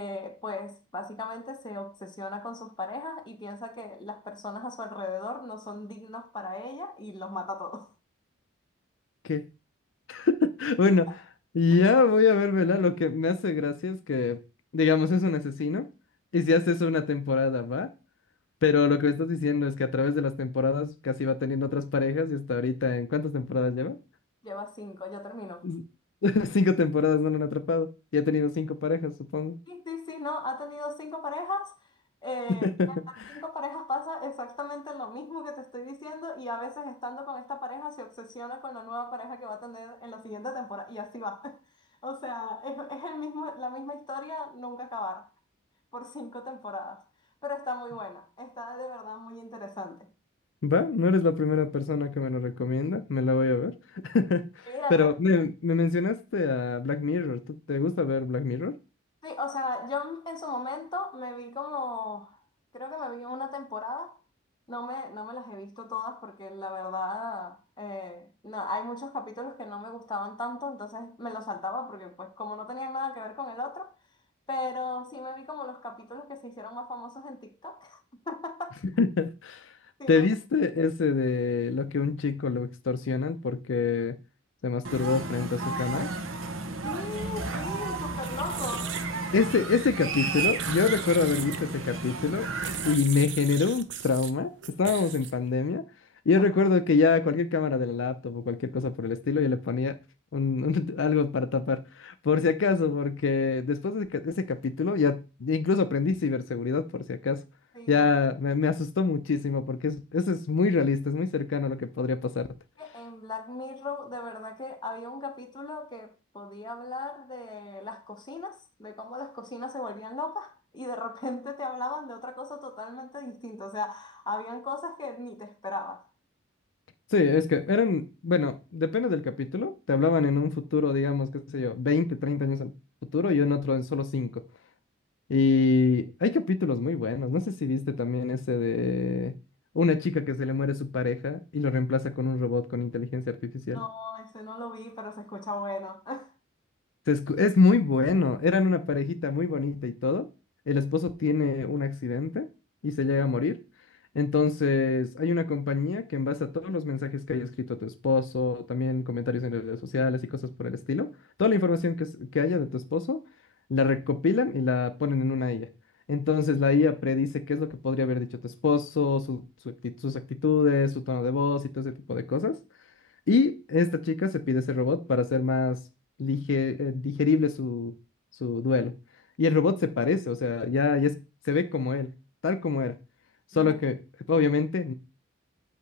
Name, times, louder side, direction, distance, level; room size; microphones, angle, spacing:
voice 1, 0.0-7.9 10.9-11.0 11.7-12.0 24.4-25.7 29.7-31.8 32.2-33.0 33.3-41.6 42.0-45.3 45.9-47.0 47.4-50.1 54.7-55.1 59.2-62.4 62.7-64.2 64.7-73.9 74.5-78.0 78.3-78.8 80.0-80.3 86.8-89.0 96.3-96.5 107.7-108.1 112.8-126.1 143.7-146.3 183.5-183.7, left 3 dB, 20° left, 0.9 m, -37 dB
voice 2, 10.1-11.1 11.5-14.4 14.7-15.9 16.3-17.9 18.6-24.0 25.6-25.8 26.2-29.6 32.6-32.9 33.2-33.4 50.6-53.7 54.0-54.5 54.9-58.7 79.0-79.7 80.1-84.2 84.6-86.1 89.3-92.5 92.8-94.5 94.8-95.8 96.3-100.0 100.3-107.4 107.9-112.5 127.1-132.7 133.1-134.4 135.3-139.3 139.7-143.8 147.1-150.3 150.7-152.5 152.8-153.6 154.1-161.1 161.4-163.2 163.7-165.7 166.1-172.6 173.3-175.8 176.2-177.9 178.4-178.9 179.4-182.1 182.4-183.0 183.5-184.0 184.3-184.9, left 4 dB, 75° left, 0.5 m, -26 dB
newjersey OC wonderscreams, 84.8-92.9, right 3 dB, 90° right, 0.9 m, -33 dB
sound 1, 88.1-95.5, right 10 dB, 65° right, 0.5 m, -39 dB
8.3 x 2.9 x 6.0 m
head